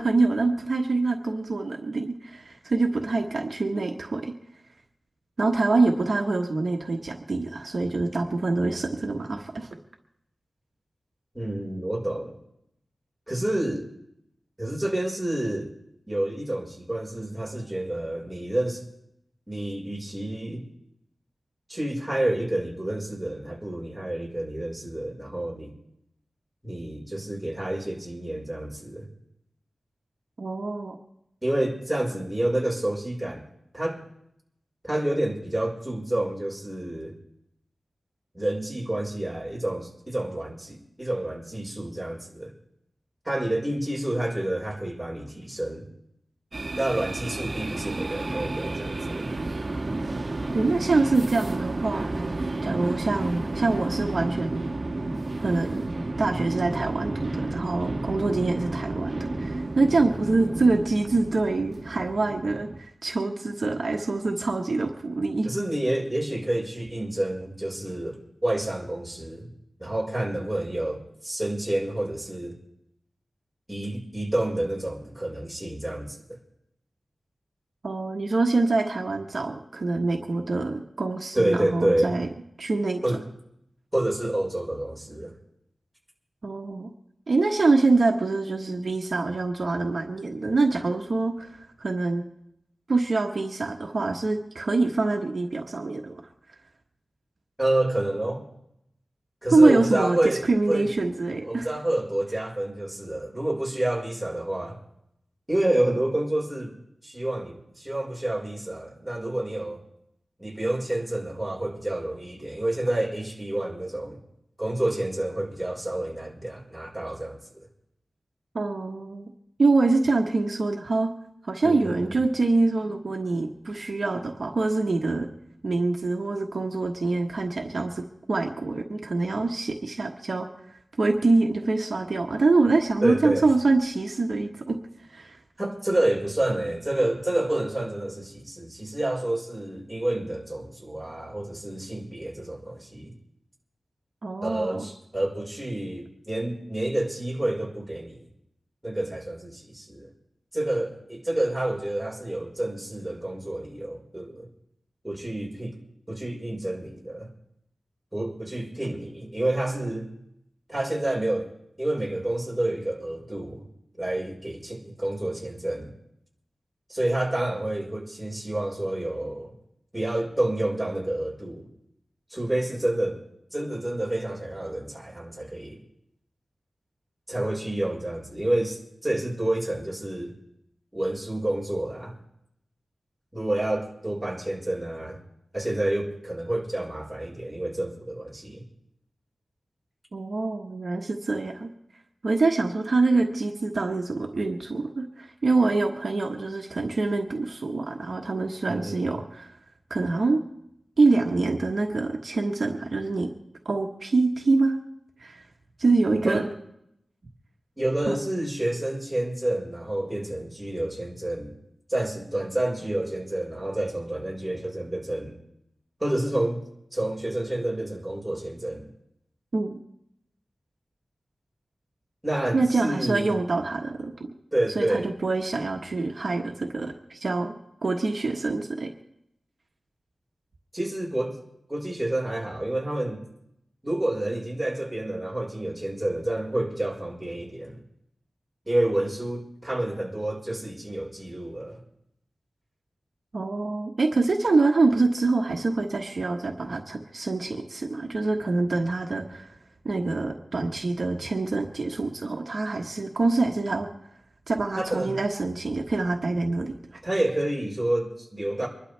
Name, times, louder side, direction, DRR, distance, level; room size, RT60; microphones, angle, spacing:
voice 1, 0.0-4.3 5.4-9.7 30.4-31.0 50.5-52.1 52.6-54.7 55.4-55.8 56.2-65.5 77.8-82.3 82.6-83.0 86.4-86.9 87.3-92.2 92.9-96.2 99.5-100.2 100.5-101.7 118.5-119.3 119.6-121.1 121.4-125.3 125.6-130.5 131.0-134.8 135.1-135.4 144.2-144.9 190.1-191.7 192.2-199.5 199.9-200.4 201.0-203.3 203.6-204.8 205.2-205.4 205.8-206.4 208.1-208.2 219.5-219.8 222.5-224.3 224.7-227.6 227.8-228.9 243.3-249.5 249.8-253.9 254.5-256.7, right 3 dB, 65° right, 3 dB, 1.3 m, -25 dB
voice 2, 11.3-12.4 13.3-13.9 14.6-15.7 16.1-18.8 19.5-20.7 21.7-25.7 26.6-29.1 31.4-33.4 33.7-34.0 34.8-37.1 38.3-42.5 43.2-45.8 46.8-49.3 65.4-69.5 69.8-72.5 73.7-76.2 81.3-82.1 83.0-83.2 83.9-85.4 97.6-98.5 99.4-100.9 101.4-104.8 105.5-106.7 107.0-109.8 110.4-114.2 114.6-117.4 121.6-122.2 133.0-133.5 135.6-143.1 144.4-148.3 148.8-150.1 150.5-154.5 155.0-155.8 156.1-157.3 158.1-160.1 160.7-161.5 161.8-163.6 164.0-165.9 166.9-169.5 169.9-171.7 172.3-173.2 173.5-175.8 177.3-180.3 180.9-182.1 183.3-185.2 185.5-188.6 198.7-199.2 206.2-206.5 207.8-211.5 211.9-215.3 216.0-216.6 216.9-218.9 222.2-223.4 224.5-225.1 230.7-231.4 231.7-233.2 233.8-237.8 238.7-241.8 254.8-255.2 257.0-258.7, right 1 dB, 10° right, -3 dB, 4.9 m, -29 dB
sound 1, 46.5-62.8, right 2 dB, 50° right, 1.6 m, -31 dB
25.5 x 12.0 x 3.4 m, 0.77 s
wide cardioid pair, 65°, 0 cm